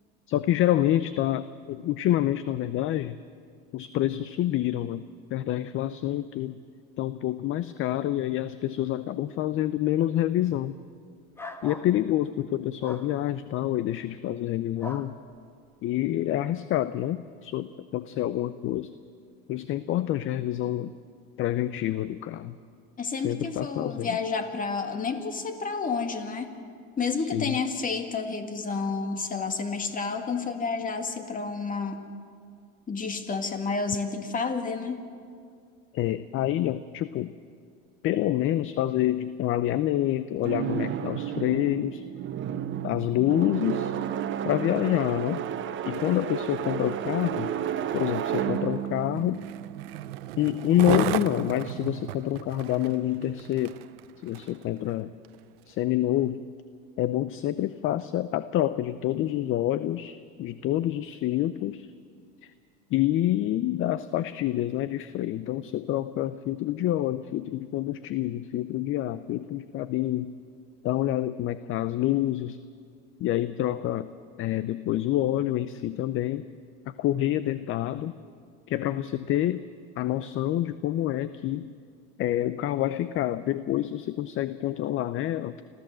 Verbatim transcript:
Só que geralmente tá, ultimamente, na verdade, os preços subiram, né? Perto da inflação e tudo. Tá um pouco mais caro e aí as pessoas acabam fazendo menos revisão. E é perigoso, porque o pessoal viaja e tal, e deixa de fazer revisão. E é arriscado, né? Se acontecer alguma coisa. Por isso que é importante a revisão preventiva do carro. É sempre Sempre que tá for fazendo. viajar para, nem precisa ser para longe, né? Mesmo que tenha Sim. feito a revisão, sei lá, semestral, quando for viajar assim para uma distância maiorzinha tem que fazer, né? É, aí, ó, tipo, pelo menos fazer tipo, um alinhamento, olhar como é que tá os freios, as luzes, para viajar, né? E quando a pessoa compra o carro, por exemplo, você compra um carro, um, um novo não, mas se você compra um carro da mão de um terceiro, se você compra semi-novo, é bom que sempre faça a troca de todos os óleos, de todos os filtros e das pastilhas, né, de freio. Então você troca filtro de óleo, filtro de combustível, filtro de ar, filtro de cabine, dá uma olhada como é que tá as luzes, e aí troca é, depois o óleo em si também, a correia dentada, que é para você ter a noção de como é que é, o carro vai ficar. Depois você consegue controlar, né,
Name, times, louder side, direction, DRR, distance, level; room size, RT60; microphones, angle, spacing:
voice 1, 0.3-3.2 3.7-5.0 5.3-6.6 7.0-10.8 11.6-15.2 15.8-18.9 19.5-20.9 21.4-22.6 23.1-24.2 27.2-27.6 35.9-37.3 38.0-42.0 42.8-44.0 44.4-45.4 45.8-47.5 47.9-49.4 50.4-53.8 54.2-55.1 55.7-56.4 57.0-61.9 62.4-62.5 62.9-70.3 70.8-72.6 73.2-74.1 74.4-76.5 76.9-78.2 78.7-79.6 80.0-81.7 82.2-85.6, left 13 dB, 45° left, 15 dB, 0.6 m, -27 dB
sound 1, 11.4-11.9 12.8-13.1 14.8-15.1, left 1 dB, 10° left, 1.5 m, -39 dB
voice 2, 23.0-26.5 27.0-32.0 32.9-35.0, left 4 dB, 25° left, 7 dB, 2.1 m, -30 dB
sound 2, 40.4-50.4, right 9 dB, 40° right, 1.3 m, -32 dB
Skateboard, 45.8-54.6 55.2-55.4, right 15 dB, 85° right, 0.7 m, -37 dB
26.5 x 14.0 x 7.7 m, 2.2 s
supercardioid pair, 105°, 30 cm